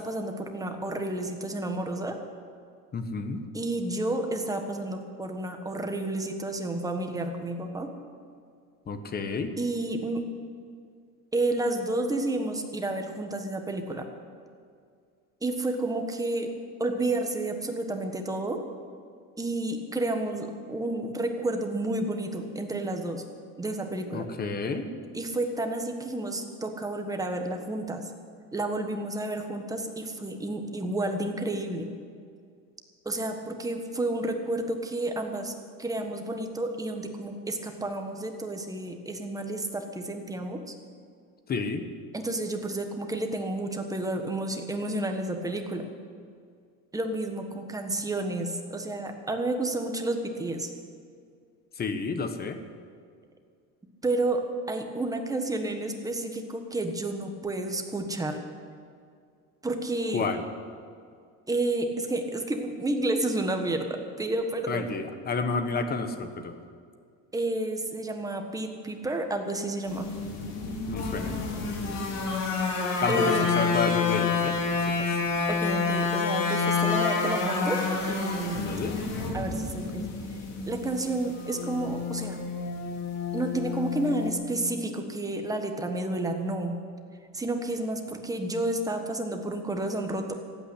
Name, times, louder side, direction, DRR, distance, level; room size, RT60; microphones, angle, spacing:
voice 1, 0.0-2.2 3.5-7.9 9.6-10.2 11.3-14.1 15.4-16.5 16.8-18.6 19.4-23.2 23.6-24.3 25.1-28.1 28.5-31.9 33.0-35.5 35.8-40.6 42.1-45.9 46.9-50.7 54.0-58.4 59.6-60.3 61.5-64.9 67.3-70.1 73.1-73.5 75.5-78.6 79.3-80.1 80.7-82.4 83.3-86.8 87.3-90.3, right 2 dB, 10° right, 4 dB, 1.4 m, -30 dB
voice 2, 2.9-3.4 8.9-9.5 24.1-24.8 41.5-41.8 51.8-52.6 60.1-60.4 64.7-66.5 70.9-71.3 73.0-74.6 74.9-75.1 78.5-78.9, left 4 dB, 30° left, 8 dB, 1.2 m, -30 dB
sound 1, 69.9-84.3, left 4 dB, 55° left, 2.9 m, -29 dB
15.0 x 8.9 x 9.9 m, 2.2 s
cardioid pair, 150°, 32 cm